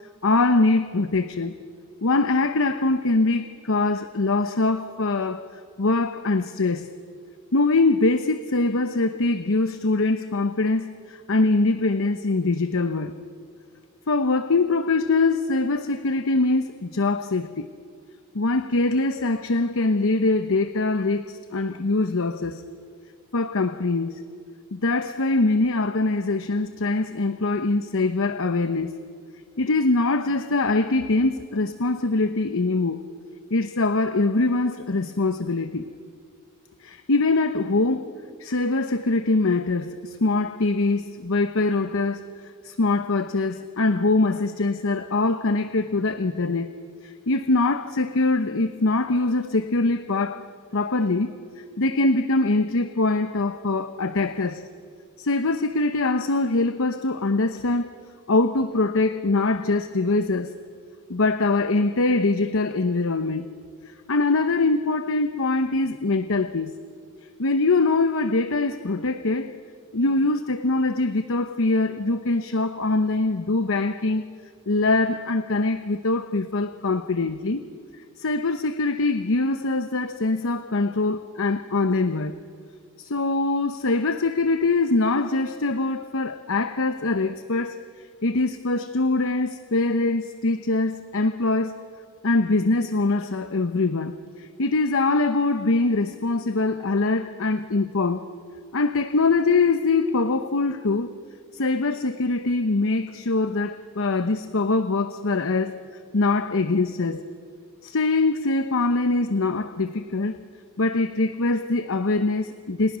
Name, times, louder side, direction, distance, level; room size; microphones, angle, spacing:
voice 1, 0.2-1.6 2.0-6.9 7.5-13.1 14.1-17.7 18.3-22.6 23.3-24.2 24.7-28.9 29.6-33.0 33.5-35.9 36.8-38.1 38.4-46.8 47.0-54.7 55.2-57.9 58.3-60.5 61.1-63.5 63.9-66.7 67.4-69.6 69.9-74.2 74.7-77.6 78.2-82.4 83.0-87.8 88.2-91.8 92.2-98.3 98.7-101.1 101.5-105.8 106.1-107.2 107.8-110.4 110.8-113.0, left 3 dB, 65° left, 0.9 m, -23 dB
29.5 x 29.5 x 6.3 m
head